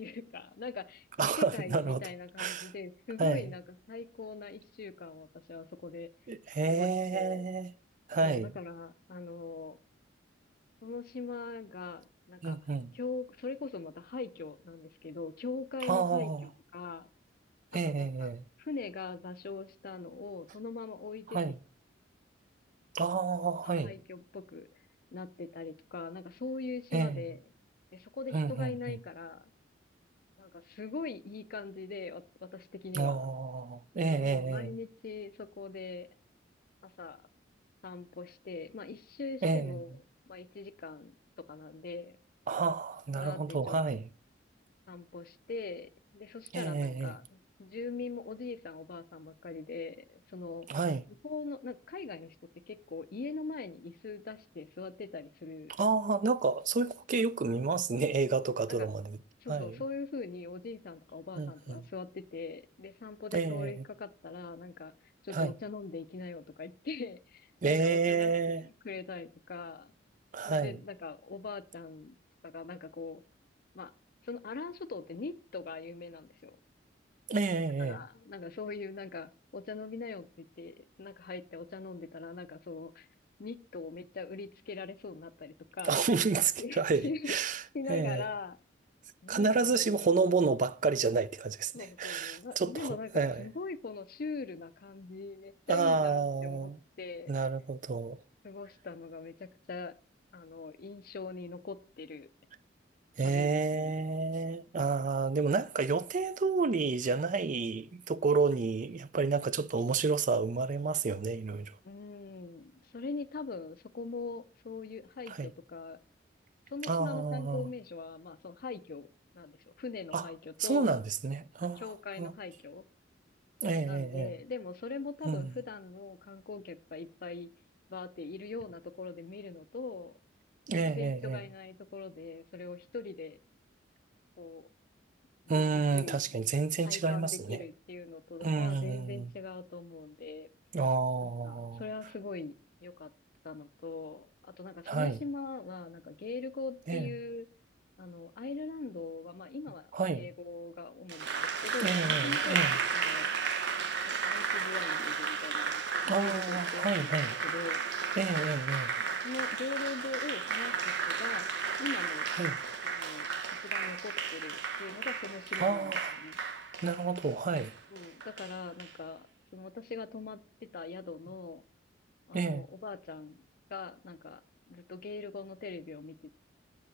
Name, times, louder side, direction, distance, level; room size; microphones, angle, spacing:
voice 1, 0.0-3.6 3.9-6.1 6.7-7.5 8.2-9.8 10.8-12.6 12.9-17.1 17.7-18.3 18.6-21.4 23.6-24.7 25.1-27.4 27.9-29.4 30.4-33.3 34.0-36.1 36.8-37.2 37.8-39.9 40.3-42.1 43.2-44.0 44.9-50.7 51.2-52.3 52.7-55.7 58.7-58.9 59.4-64.9 65.2-69.9 70.4-72.2 72.4-73.2 73.7-73.9 74.2-76.6 77.8-83.1 83.4-86.0 86.6-87.4 87.7-88.6 89.2-90.1 91.7-93.1 93.4-96.7 97.0-97.3 98.4-99.9 100.3-102.3 103.2-103.9 111.8-116.0 116.7-119.1 119.3-120.9 121.8-122.8 123.8-127.5 127.9-130.1 130.7-133.4 134.4-134.7 135.5-136.4 136.9-140.5 141.2-142.5 142.8-143.1 143.4-147.5 148.0-149.9 150.1-153.3 154.0-157.9 159.0-161.5 161.8-162.3 162.8-163.3 163.6-165.9 166.2-166.4 167.9-169.3 169.5-171.6 172.3-173.4 173.7-174.4 174.7-176.3, left 4 dB, 55° left, 0.5 m, -42 dB
voice 2, 1.2-2.0 2.4-2.7 3.2-3.5 6.3-7.7 8.1-8.5 12.4-12.9 15.9-16.4 17.7-18.4 21.3-21.5 22.9-23.9 26.9-27.2 28.3-28.9 32.9-34.7 39.4-39.8 42.5-44.1 46.5-47.1 50.7-51.0 55.8-59.2 59.5-59.8 61.4-61.8 63.3-63.7 65.3-65.5 67.6-68.6 70.3-70.8 77.3-78.0 85.8-87.6 87.9-88.2 89.3-93.5 95.7-96.8 97.3-98.2 103.2-111.7 115.4-115.5 116.8-117.7 120.1-120.3 120.6-121.8 122.2-122.3 123.6-124.3 125.2-125.5 130.7-131.4 135.5-137.6 138.4-139.3 140.7-141.8 144.9-145.2 146.9-147.1 149.9-150.3 151.8-152.8 156.1-157.3 158.2-158.9 162.4-162.6 165.6-166.1 166.8-167.7 172.3-172.7, right 4 dB, 45° right, 0.4 m, -30 dB
Applause, 151.1-168.9, right 6 dB, 65° right, 0.8 m, -34 dB
7.1 x 4.8 x 6.4 m
head